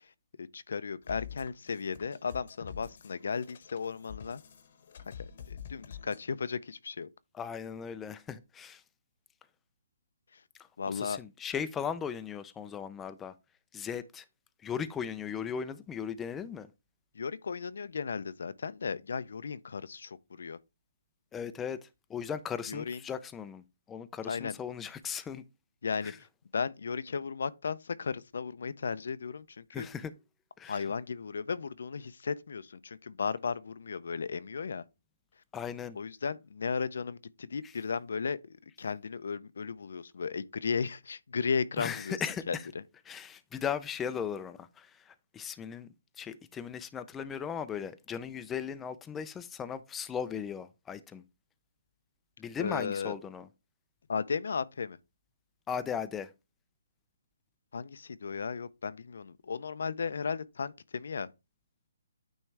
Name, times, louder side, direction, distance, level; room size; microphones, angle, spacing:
voice 1, 0.4-4.4 5.5-7.1 10.3-10.4 10.8-11.2 17.1-20.6 22.7-23.0 24.3-24.5 25.8-26.3 26.5-29.9 30.7-34.8 36.0-42.2 42.5-42.8 52.6-53.1 54.1-55.0 57.7-61.3, left 5 dB, 70° left, 0.5 m, -35 dB
sound 1, 1.0-6.2, left 8 dB, 50° left, 1.0 m, -47 dB
voice 2, 7.3-8.8 10.9-13.3 13.7-14.2 14.6-16.7 21.3-25.4 26.0-26.2 29.7-30.1 30.6-30.8 35.5-36.0 41.8-42.6 43.1-45.9 46.2-51.2 52.4-53.5 55.7-56.3, left 7 dB, 10° left, 0.4 m, -37 dB
9.0 x 3.1 x 4.6 m
hypercardioid pair, 165°, 0 cm